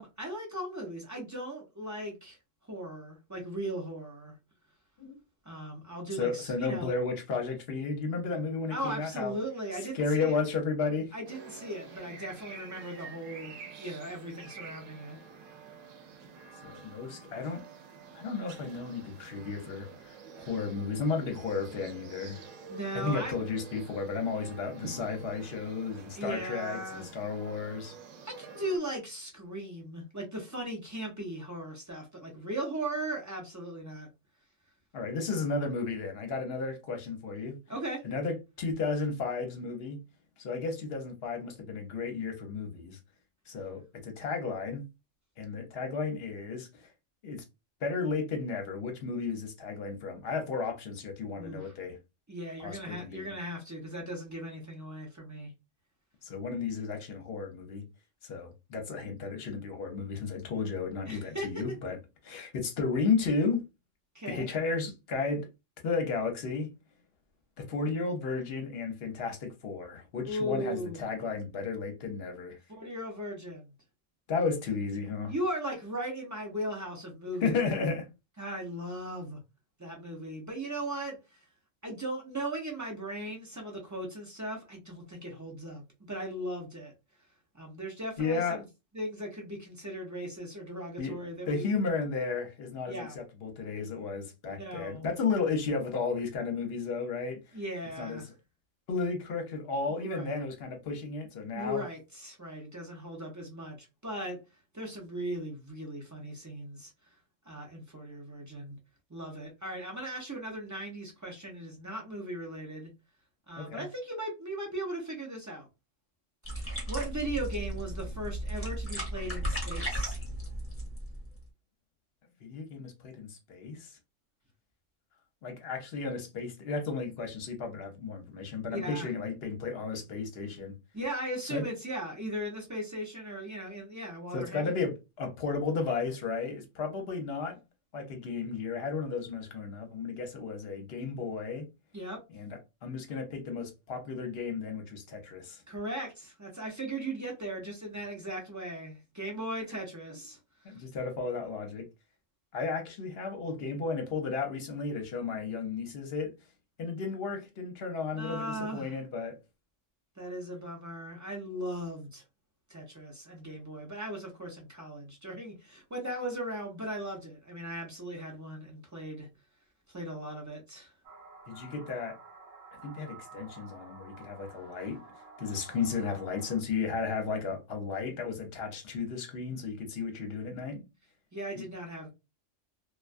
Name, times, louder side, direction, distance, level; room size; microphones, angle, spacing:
voice 1, 0.0-2.4 2.7-4.4 5.4-6.9 8.7-10.4 11.1-15.2 22.7-23.3 26.1-27.1 28.2-34.1 37.7-38.0 51.3-51.7 52.3-55.5 61.1-61.8 64.1-64.5 70.2-71.0 72.8-73.7 75.3-77.6 78.4-79.4 79.8-81.5 81.8-86.9 87.5-88.6 88.9-91.7 92.9-93.2 94.5-95.0 97.5-98.3 99.9-100.4 101.5-104.4 104.7-106.9 107.5-108.8 109.1-112.9 113.5-115.7 116.5-120.2 128.7-129.1 130.9-134.7 141.9-142.2 145.7-150.8 158.2-159.0 160.2-162.2 162.7-169.3 169.9-170.9 181.3-182.1, right 1 dB, 25° right, 0.4 m, -38 dB
voice 2, 6.2-9.3 9.9-11.1 16.6-17.6 18.1-20.2 20.5-22.4 22.9-27.9 34.9-37.6 38.0-40.0 40.4-43.0 43.5-44.8 45.4-46.9 47.2-47.4 47.8-52.0 52.6-53.3 56.2-57.8 58.2-62.0 62.2-63.6 64.3-65.5 65.8-66.7 67.6-72.6 74.3-75.3 77.4-78.1 88.2-88.6 91.0-91.1 91.5-97.6 98.0-98.2 98.9-101.8 113.6-113.8 122.4-124.0 125.4-130.7 131.5-131.6 134.3-137.6 137.9-141.7 142.3-145.6 150.6-151.9 152.5-156.3 156.8-159.4 171.5-172.2 172.8-175.0 175.4-180.8 181.5-181.6, left 4 dB, 60° left, 0.9 m, -33 dB
sound 1, 11.2-28.8, right 5 dB, 80° right, 0.9 m, -48 dB
sound 2, 116.4-121.5, right 1 dB, 10° left, 1.0 m, -35 dB
sound 3, 171.0-176.6, right 4 dB, 55° right, 0.9 m, -51 dB
2.4 x 2.2 x 2.4 m
omnidirectional pair, 1.3 m